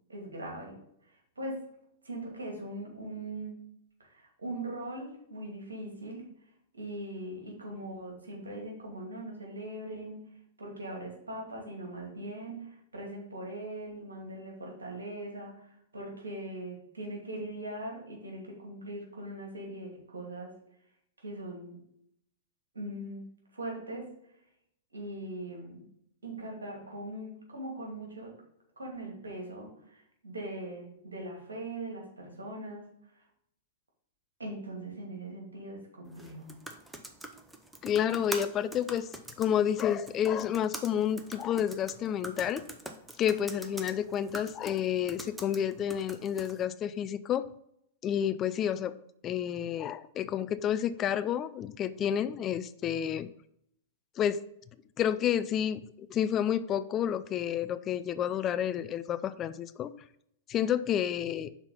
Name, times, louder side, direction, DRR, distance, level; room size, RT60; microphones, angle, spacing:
voice 1, 0.1-0.8 1.4-1.7 2.0-3.6 4.0-6.2 6.7-10.3 10.6-15.7 15.9-20.6 21.2-21.8 22.7-24.1 24.9-25.9 26.2-28.4 28.8-32.9 33.1-33.2 34.4-36.5 43.6-43.8, right 1 dB, 80° right, -1 dB, 2.6 m, -40 dB
sound 1, 36.1-46.6, right 1 dB, 5° right, 0.8 m, -45 dB
voice 2, 37.8-39.1 39.4-42.6 43.2-47.4 48.0-48.9 49.2-53.3 54.2-54.4 55.0-59.9 60.5-61.5, left 9 dB, 30° left, 14 dB, 0.4 m, -30 dB
5.6 x 4.3 x 5.5 m, 0.74 s
figure-of-eight pair, 100°, 0 cm